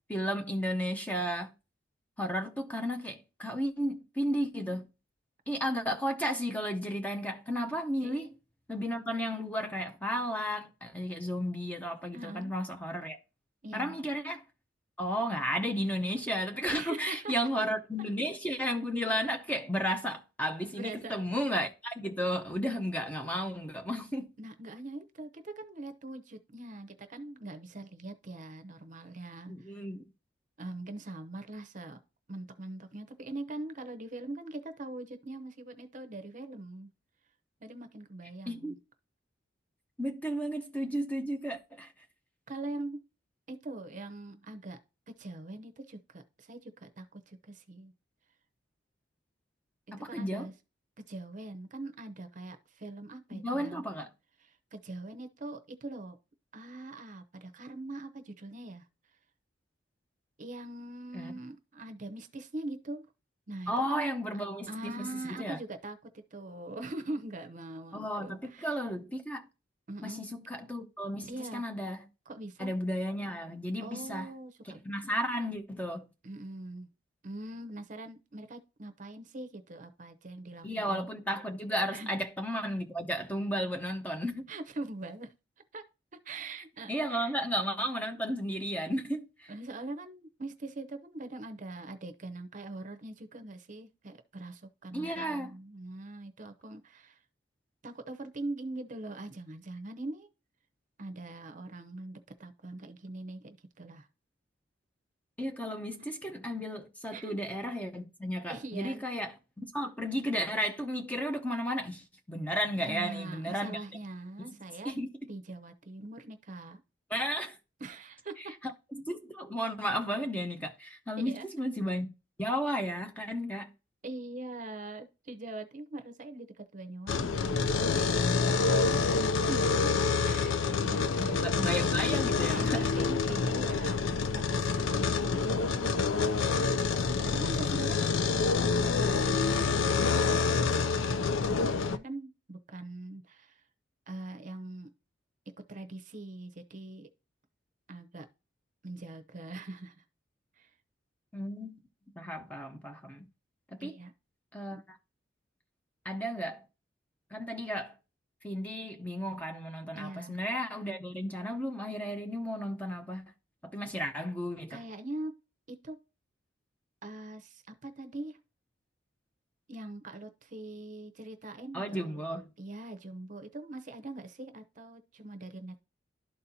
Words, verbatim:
film Indonesia horor tuh karena kayak Kak Win, Windy gitu. Ini agak kocak sih kalau diceritain Kak. Kenapa milih lebih nonton yang luar kayak Palak, kayak zombie atau apa gitu kan Mm-mm. termasuk horor ya. Karena Iya. mikirnya, oh nggak ada di Indonesia. Tapi kalau yang horor Indonesia, yang kuntilanak kayak berasa abis ini Berasa. ketemu nggak ya gitu. Udah nggak nggak mau nggak mau. Nah, nggak hanya itu, kita kan ngeliat wujudnya, kita kan nggak bisa lihat ya normalnya. Mm. Eh, mungkin samar lah sementok-mentoknya, tapi ini kan kalau di film kan kita tahu wujudnya meskipun itu dari film, jadi makin kebayang. Betul banget, setuju setuju Kak. Kalau yang itu yang agak kejawen itu juga saya juga takut juga sih. Itu Apa kan ada kejauh? kejawen, kan ada kayak film apa itu Kejauhan yang tuh apa Kak? kejawen itu itu loh. Ah, ah, pada karma apa judulnya ya? Yang Kan? ada mistisnya gitu. Nah, itu Oh, kan yang berbau mistis-mistis ah, gitu aku ya? juga takut itu. Nggak mau Oh, aku. tapi kalau Lutfi Kak masih Mm-mm. suka tuh. Kalau mistis kan Iya, ada kok bisa? ada budayanya, jadi bisa Oh, kayak suka. penasaran gitu. Mm-mm. Hmm, penasaran mereka ngapain sih gitu, apa aja yang Iya, dilakuin. walaupun takut juga harus ajak teman gitu, ajak tumbal buat nonton. Sebal. Iya, kalau nggak nggak mau menonton sendirian. Soalnya kan mistis itu kan kadang ada adegan yang kayak horornya juga nggak sih? Kayak kerasukan Iya, orang. Nah, itu aku takut overthinking gitu loh. Ah, jangan-jangan ini ada orang deket aku yang kayak gini nih, kayak gitulah. iya kalau mistis kan ambil satu daerah ya biasanya Kak. Jadi Iya. kayak misal pergi ke daerah itu mikirnya udah kemana-mana. Ih, beneran nggak ya nih? Nah, Beneran nggak ada masalahnya mistis saya ini? di Jawa Timur nih, Kak. Hal mistis tuh, mohon maaf banget ya nih Kak. Hal Iya. mistis masih banyak. Jawa ya kan Kak? Iya, di Jawa Timur saya di dekat Banyuwangi. Nggak bayang-bayang gitu ya Kak. Iya. Karena sebenarnya saya kan bukan eh, yang ikut tradisi, jadi agak menjaga. Hmm, paham, paham, paham. Tapi Iya. eh, ada nggak? Kan tadi Kak Vindi bingung kan mau nonton apa. Iya. Sebenarnya udah ada rencana belum akhir-akhir ini mau nonton apa? Tapi masih ragu gitu. Kayaknya itu eh, s- apa tadi yang Kak Lutfi ceritain Oh, itu? Jumbo. Iya, Jumbo itu masih ada nggak sih atau cuma dari net?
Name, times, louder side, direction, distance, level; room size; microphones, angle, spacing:
voice 1, 0.1-1.5 2.2-4.9 5.5-8.3 8.7-13.2 13.7-14.4 15.0-24.3 29.5-30.1 38.5-38.7 40.0-41.9 49.9-50.5 53.3-54.1 61.1-61.4 63.7-65.6 67.9-69.4 70.0-72.0 72.6-74.3 74.8-76.1 80.6-84.4 86.9-89.5 94.9-95.6 105.4-113.8 114.8-115.1 117.1-117.6 118.4-122.1 122.4-123.7 128.8-129.0 129.5-129.9 131.2-132.9 151.3-151.8 152.1-153.3 153.7-154.0 154.5-155.0 156.0-156.7 157.3-157.9 158.4-163.2 163.6-164.8 171.7-172.5, equal, 10° left, 0.7 m, -34 dB
voice 2, 12.1-12.5 13.6-14.0 16.7-17.4 20.7-21.2 24.4-29.7 30.6-32.0 32.3-36.9 37.6-38.8 42.5-43.0 43.5-44.8 45.2-47.9 49.9-50.5 51.1-53.8 54.7-56.2 56.5-58.9 60.4-63.1 63.5-64.1 64.7-68.8 69.9-70.2 71.3-71.6 72.3-72.7 73.8-74.8 76.2-76.9 77.2-81.1 81.9-82.1 84.5-85.3 85.7-85.8 86.1-87.3 89.5-97.2 97.8-100.3 101.0-104.1 107.1-107.4 108.5-109.0 112.8-114.9 115.3-116.8 117.8-118.5 121.2-121.5 124.0-128.3 130.1-131.5 132.5-134.0 134.3-136.1 137.1-138.1 138.8-139.9 140.3-143.6 144.1-144.9 145.7-147.1 147.9-148.3 148.8-150.0 150.6-150.7 153.8-154.1 154.7-154.8 160.0-160.4 164.7-165.4 165.7-166.0 167.0-168.4 169.7-172.2 172.6-175.8, right 2 dB, 40° right, 0.7 m, -42 dB
sound 1, 127.1-142.0, left 4 dB, 80° left, 0.5 m, -27 dB
12.0 x 4.2 x 2.7 m
head